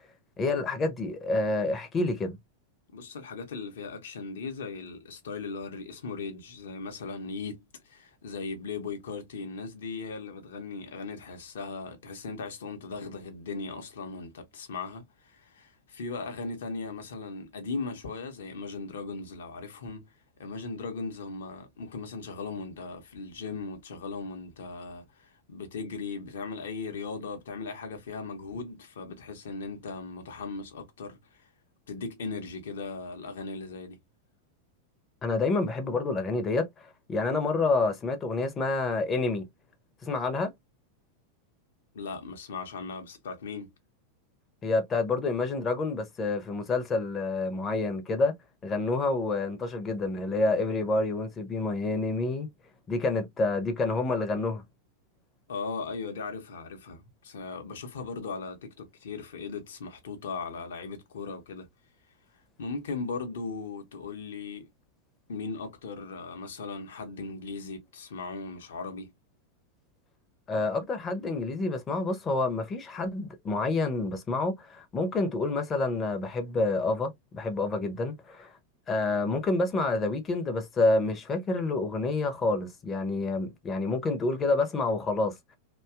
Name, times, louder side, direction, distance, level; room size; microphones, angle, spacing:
voice 1, 0.4-2.4 35.2-39.5 40.0-40.5 44.6-48.3 48.6-52.5 52.9-54.6 70.5-78.5 78.9-85.3, left 3 dB, 25° left, 0.6 m, -28 dB
voice 2, 2.9-7.6 7.8-20.1 20.4-31.5 31.9-34.0 41.9-43.7 55.5-61.7 62.6-64.7 65.3-69.1, left 4 dB, 60° left, 0.7 m, -38 dB
2.6 x 2.3 x 2.3 m
figure-of-eight pair, 90°, 0 cm